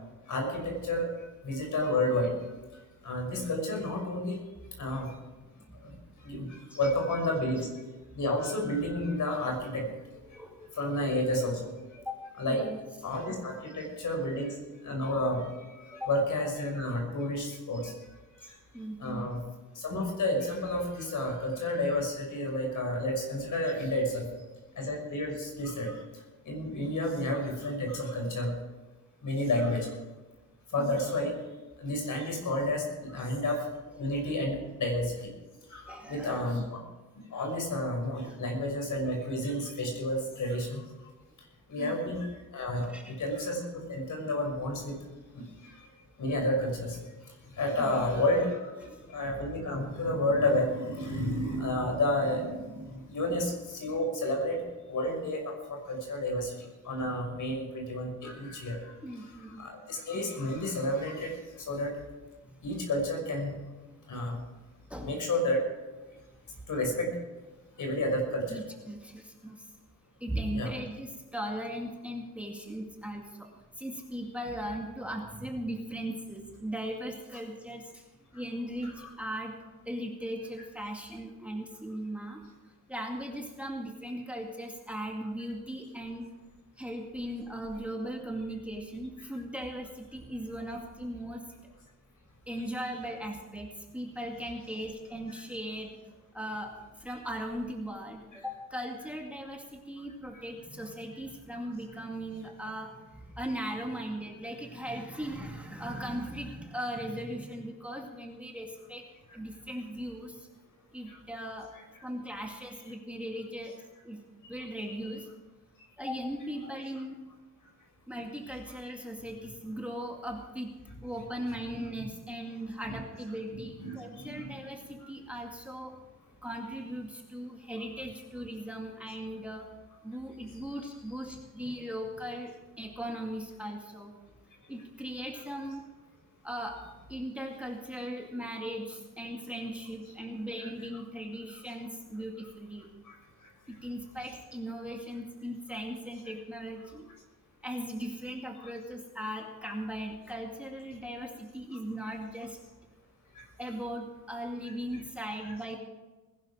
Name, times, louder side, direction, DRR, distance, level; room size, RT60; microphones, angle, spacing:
voice 1, 0.3-2.3 3.0-4.4 4.8-5.1 5.8-5.9 6.2-7.7 8.1-9.8 10.8-11.7 12.4-12.7 13.0-14.6 14.8-15.5 15.9-17.9 19.0-19.4 19.7-24.2 24.8-26.0 26.4-28.5 29.2-29.9 30.7-31.3 31.8-33.7 34.0-35.3 35.7-36.6 37.3-40.8 41.7-45.0 45.3-45.9 46.2-47.0 47.5-48.7 49.1-54.6 54.9-56.6 56.8-58.9 59.2-59.3 59.6-61.4 61.7-61.9 62.6-63.6 64.1-64.4 65.0-65.6 66.7-67.1 67.8-68.6 70.5-70.7 111.1-111.2 122.9-123.0 123.5-124.6 140.6-140.7 143.0-143.5 152.0-152.1 153.3-153.4, left 1 dB, 65° left, 1 dB, 6.1 m, -31 dB
voice 2, 5.4-6.2 6.7-6.8 10.3-10.8 12.0-12.8 15.9-16.1 17.7-18.0 18.4-19.3 30.8-31.0 33.1-33.3 35.9-36.6 38.2-38.4 41.8-42.0 42.9-43.2 47.2-47.3 47.8-48.1 48.8-49.1 59.0-59.6 62.4-62.6 64.1-64.3 64.9-65.1 68.5-69.7 70.2-78.1 78.3-79.6 79.8-82.4 82.9-86.3 86.8-91.7 92.5-96.0 96.3-110.5 110.9-111.7 112.0-114.2 114.5-115.3 116.0-117.2 118.1-120.7 121.0-126.0 126.4-129.7 130.0-134.1 134.7-135.8 136.4-142.9 143.7-147.1 147.6-152.6 153.6-155.8, equal, 5° right, 1 dB, 2.2 m, -38 dB
20.5 x 11.5 x 5.0 m, 1.2 s
wide cardioid pair, 135°, 33 cm